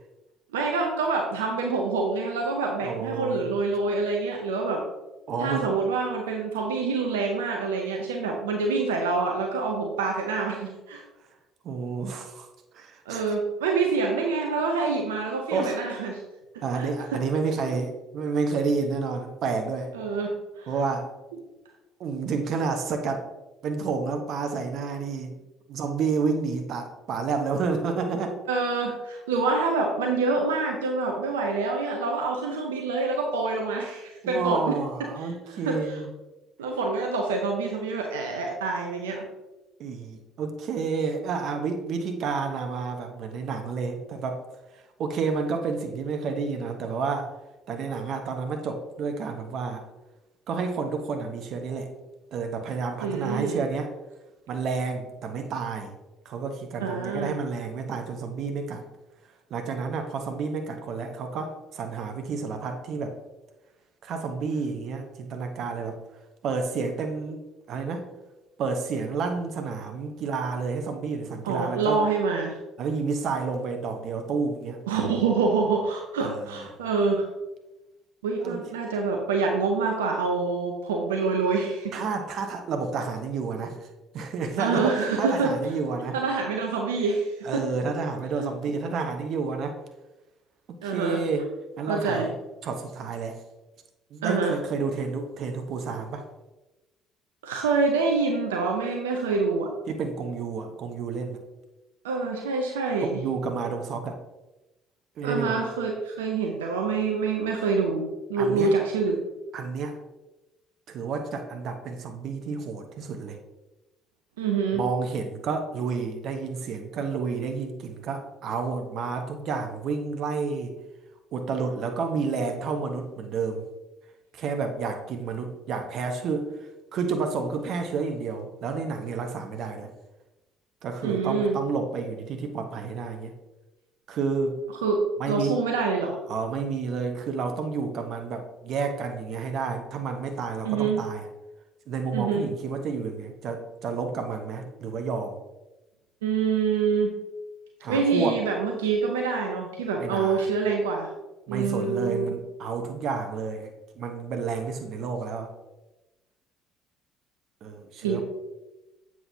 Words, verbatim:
ไม่ ก็ ก็แบบทำเป็นผง ๆ ไง แล้วก็แบบแบอ๋่งให้คนอื่นโอ รย ๆ อะไรเงี้ย หรือว่าแบบอ๋อ ถ้าสมมุติว่ามันเป็นซอมบี้ที่รุนแรงมาก อะไรเงี้ย เช่น แบบมันจะวิ่งใส่เราอะ เราก็เอาผงปาใส่หน้า มัน โอ้ เออ ไม่มีเสียงได้ไง เราก็แค่หยิบมา แล้วก็เฟีโอ้ ้ยงใส่หน้า มัน อา อันนี้ อันนี้ไม่มีใคร ไม่ ไม่เคยได้ยินแน่นอน แปลกด้วย เออ เพราะว่า อืม ถึงขนาดสกัดเป็นผงแล้วปาใส่หน้านี่ ซอมบี้วิ่งหนีตะ ป่าแลบแล้ว เออ หรือว่าถ้าแบบมันเยอะมากจนแบบไม่ไหวแล้วเนี่ย เราก็เอาขึ้นเครื่องบินเลย แล้วก็โปรยลงมา เป็นฝน อ๋อ โอเค แล้วฝนก็จะตกใส่ซอมบี้ ซอมบี้ก็แบบ ตาย อะไรเงี้ย อี โอเค อา ๆ วิ วิธีการอะมาแบบเหมือนในหนังเลย แต่แบบ โอเค มันก็เป็นสิ่งที่ไม่เคยได้ยินนะ แต่แบบว่า แต่ในหนังอะตอนนั้นมันจบด้วยการแบบว่า ก็ให้คนทุกคนอะมีเชื้อนี้แหละ เออ แต่พยายามพัฒนาให้เชื้อเนี้ยมันแรงแต่ไม่ตาย เขาก็คิดกันทำไงก็ได้ให้มันแรงไม่ตายจนซอมบี้ไม่กัด หลังจากนั้นน่ะพอซอมบี้ไม่กัดคนแล้ว เขาก็สรรหาวิธีสารพัดที่แบบฆ่าซอมบี้ อย่างเงี้ย จินตนาการเลยแบบเปิดเสียงเต็ม อะไรนะ เปิดเสียงลั่นสนามกีฬาเลยให้ซอมบี้อยู่ในสนามกีฬา แล้วก็ ล่อให้มา แล้วก็ยิงมิสไซล์ลงไปดอกเดียว ตู้ม อย่างเงี้ย โอ้โฮ เออ เออ อุ๊ย ก็น่าจะแบบประหยัดงบมากกว่าเอาผงไปโรย ๆ ถ้า ถ้า ท ระบบทหารยังอยู่อะนะ ถ้า ถ้าทหารยังอยู่อะนะ ถ้าทหารไม่โดนซอมบี้ เออ ถ้าทหารไม่โดนซอมบี้ ถ้าทหารยังอยู่อะนะ โอเค งั้นเราถามช็อตสุดท้ายแล้ว ได้ เคย เคยดู Train to Train to Busan เปล่า? เคยได้ยิน แต่ว่าไม่ ไม่เคยดูอะ ที่เป็นกงยูอะ กงยูเล่นอะ เออ ใช่ กงยูๆ กับมาดงซ็อกอะ ไม่ได้ดู อะฮะ เคย เคยเห็น แต่ว่าไม่ ไม่ ไม่เคยดู อันเนี้ย รู้จากชื่อ อันเนี้ย ถือว่าจัดอันดับเป็นซอมบี้ที่โหดที่สุดเลย อือฮึ มองเห็นก็ลุย ได้ยินเสียงก็ลุย ได้ยินกลิ่นก็เอามาทุกอย่าง วิ่งไล่อุตลุด แล้วก็มีแรงเท่ามนุษย์เหมือนเดิม แค่แบบอยากกินมนุษย์ อยากแพ้เชื้อ คือจุดประสงค์คือแพร่เชื้ออย่างเดียว แล้วในหนังเนี่ยรักษาไม่ได้ด้วย ก็คือต้อง อืม ต้องหลบไปอยู่ในที่ที่ปลอดภัยให้ได้ อย่างเงี้ย คือ คือไม่เรามี สู้ไม่ได้เลยเหรอ? อ๋อ ไม่มีเลย คือเราต้องอยู่กับมันแบบแยกกัน อย่างเงี้ย ให้ได้ ถ้ามันไม่ตายเราก็ต้องตาย ในมุมมองผู้หญิงคิดว่าจะอยู่ยังไง? จะ จะรบกับมันไหม? หรือว่ายอม? อืม หา วิธีพวก แบบเมื่อกี้ก็ไม่ได้เนาะ ที่แบบเอาไม่ได้ เชื้อแรงกว่า อืไม่สนเลย มันม เอาทุกอย่างเลย มันเป็นแรงที่สุดในโลกแล้วอะ เออ เชืชื้อ อ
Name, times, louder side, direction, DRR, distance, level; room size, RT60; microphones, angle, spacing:
voice 1, 0.5-4.8 5.4-11.0 13.1-16.2 16.5-17.2 19.9-20.7 28.5-34.8 35.2-35.3 35.6-36.0 36.6-39.2 53.0-53.6 56.8-57.4 71.4-72.5 74.9-77.3 78.2-82.0 84.6-85.5 86.1-87.6 90.8-91.2 91.9-92.3 94.2-94.6 97.4-99.7 102.0-103.2 105.2-109.2 114.4-114.9 131.0-131.6 134.8-136.2 140.6-141.0 142.1-142.5 146.2-147.1 147.9-151.1 151.5-152.2 158.0-158.2, right 4 dB, 85° right, 1 dB, 0.7 m, -26 dB
voice 2, 2.8-3.5 5.3-5.7 11.6-12.5 12.7-13.2 15.5-15.8 16.6-19.9 20.7-21.1 22.0-23.2 23.6-25.3 25.7-28.4 34.2-36.1 39.8-44.4 44.7-47.3 47.7-49.8 50.5-51.9 52.3-53.9 54.5-56.0 56.2-58.8 59.5-63.2 64.0-66.0 66.4-67.4 67.7-68.1 68.6-72.0 72.8-75.1 76.2-76.7 78.4-78.6 81.9-83.9 84.1-86.2 87.4-89.8 90.8-91.5 91.8-92.3 92.6-93.4 94.1-96.2 99.9-101.4 103.1-104.2 105.2-105.6 108.4-108.7 109.5-110.0 110.9-113.4 114.7-120.7 121.3-123.7 124.3-129.9 130.8-133.3 134.1-134.6 135.2-135.6 136.3-141.3 141.9-145.4 147.8-148.3 150.0-150.5 151.5-155.5 157.6-158.2, right 5 dB, 60° right, 5 dB, 0.9 m, -30 dB
7.8 x 6.0 x 2.8 m, 1.0 s
hypercardioid pair, 55°, 0 cm